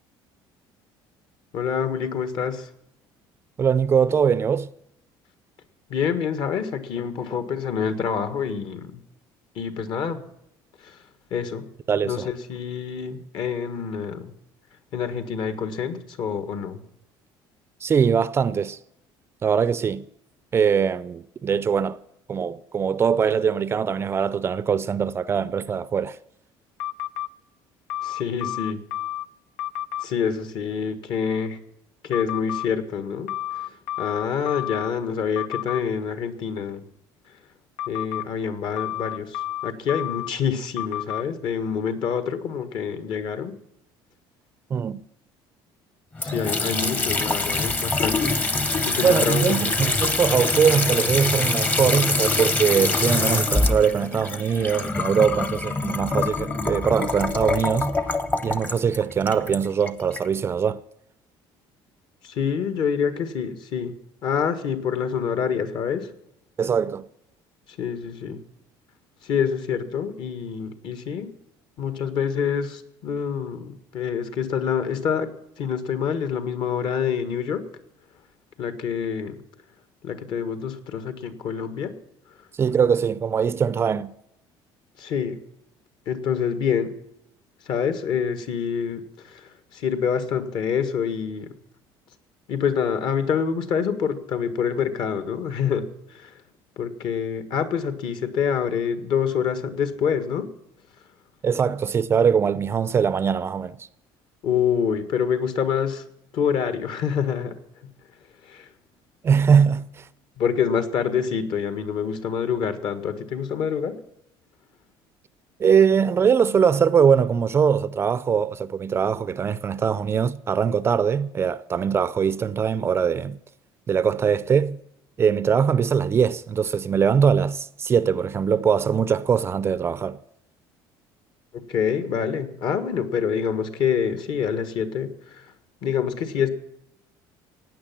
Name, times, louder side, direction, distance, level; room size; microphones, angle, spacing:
voice 1, 1.5-2.7 5.9-9.0 9.5-10.2 10.8-11.0 11.3-11.7 12.0-14.3 14.9-16.8 28.0-28.8 30.0-31.6 32.0-33.6 34.0-36.8 37.9-43.6 46.2-49.7 62.2-63.9 64.2-66.1 67.8-68.4 69.2-71.3 71.8-75.3 75.6-77.6 78.6-79.4 80.0-81.9 85.0-85.4 86.0-86.9 87.6-91.6 92.5-96.3 96.8-100.5 104.4-106.0 106.3-107.9 108.4-108.7 110.4-114.0 131.5-135.5 135.8-136.5, left 7 dB, 55° left, 1.6 m, -26 dB
voice 2, 3.6-4.7 11.9-12.3 17.8-18.8 19.4-20.1 20.5-22.0 22.3-26.2 44.7-45.0 49.0-57.9 58.4-60.8 66.6-67.1 82.6-84.1 101.4-103.9 109.2-110.1 115.6-123.4 123.9-124.8 125.2-130.2, right 7 dB, 25° right, 0.4 m, -22 dB
sound 1, 26.8-27.3 27.9-29.3 29.6-30.1 32.1-32.7 33.3-34.9 35.4-35.8 37.8-38.3 38.8-40.3 40.8-41.2, left 13 dB, 85° left, 0.6 m, -30 dB
Water tap faucet / Sink (filling or washing) / Trickle dribble, 46.2-60.3, left 3 dB, 20° left, 0.9 m, -24 dB
16.5 x 9.5 x 7.4 m
cardioid pair, 145°, 9 cm